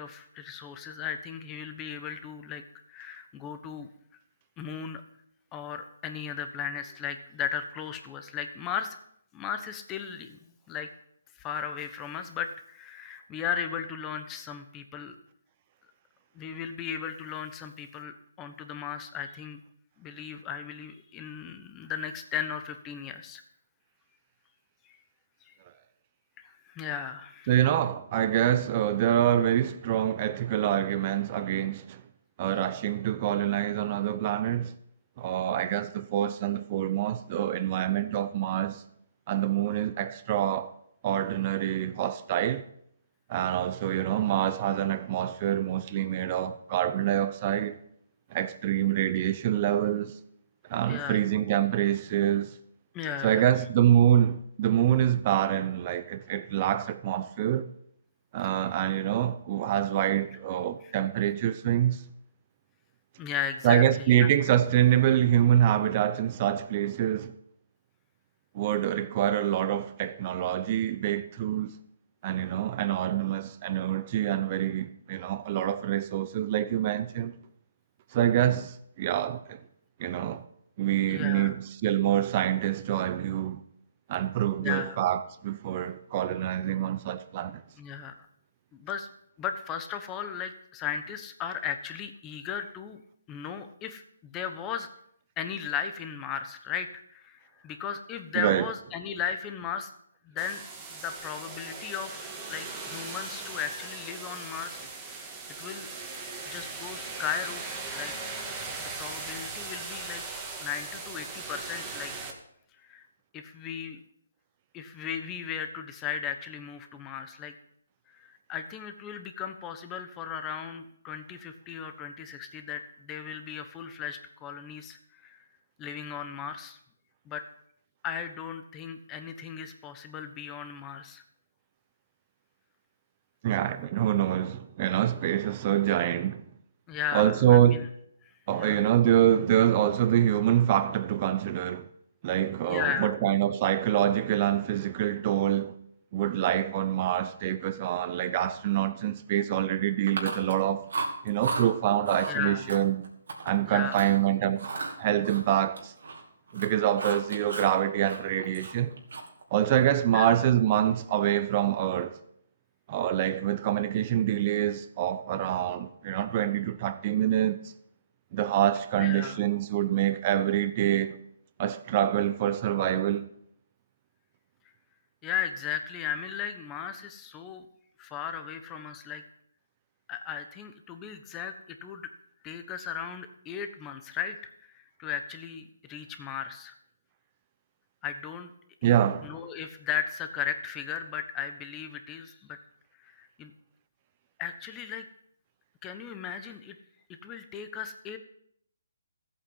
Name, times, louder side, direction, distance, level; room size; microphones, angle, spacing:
voice 1, 0.0-2.6 2.9-3.9 4.6-5.0 5.5-9.0 9.3-10.9 11.4-15.2 16.3-19.6 20.0-23.4 24.8-25.0 25.5-25.6 26.4-27.6 50.9-51.2 52.9-53.6 58.4-58.7 60.3-60.4 60.8-60.9 63.2-64.3 81.1-81.5 84.6-85.0 85.7-85.8 87.8-88.1 88.7-89.1 89.4-93.0 93.3-94.9 95.4-99.9 100.2-100.6 100.9-105.3 105.6-105.9 106.5-108.1 108.8-110.3 110.6-112.1 112.8-113.0 113.3-114.0 114.7-117.5 118.1-125.4 125.8-126.8 127.2-127.4 128.0-131.2 136.9-137.9 138.2-138.8 142.7-143.1 152.3-152.7 153.7-154.0 160.1-160.4 168.9-169.4 175.2-177.7 178.0-179.2 180.1-182.1 182.4-186.7 188.0-188.5 189.2-192.6 193.0-193.5 194.4-195.0 195.8-196.8 197.1-198.2, left 8 dB, 20° left, 1.2 m, -36 dB
voice 2, 27.5-32.0 32.4-34.7 35.2-38.8 39.3-40.7 41.0-42.6 43.3-47.8 48.3-50.1 50.7-52.5 53.2-57.7 58.3-62.0 63.6-67.3 68.5-71.7 72.2-77.3 78.1-79.6 80.0-80.5 80.8-83.6 84.1-87.6 98.3-98.6 133.4-136.4 137.1-137.8 138.5-141.9 142.2-145.8 146.1-150.8 151.2-153.1 153.4-155.9 156.5-158.9 159.5-162.2 162.9-167.6 168.3-171.2 171.6-173.3 188.8-189.3, right 11 dB, 35° right, 0.9 m, -26 dB
sound 1, 100.4-112.3, right 4 dB, 15° right, 2.1 m, -39 dB
Chewing mastication, 150.1-150.6 150.9-151.6 152.0-152.3 152.7-153.5 153.8-154.2 154.6-156.2 156.5-157.7 158.0-159.4, right 3 dB, 75° right, 2.8 m, -34 dB
14.5 x 8.5 x 5.6 m
hypercardioid pair, 155°, 0 cm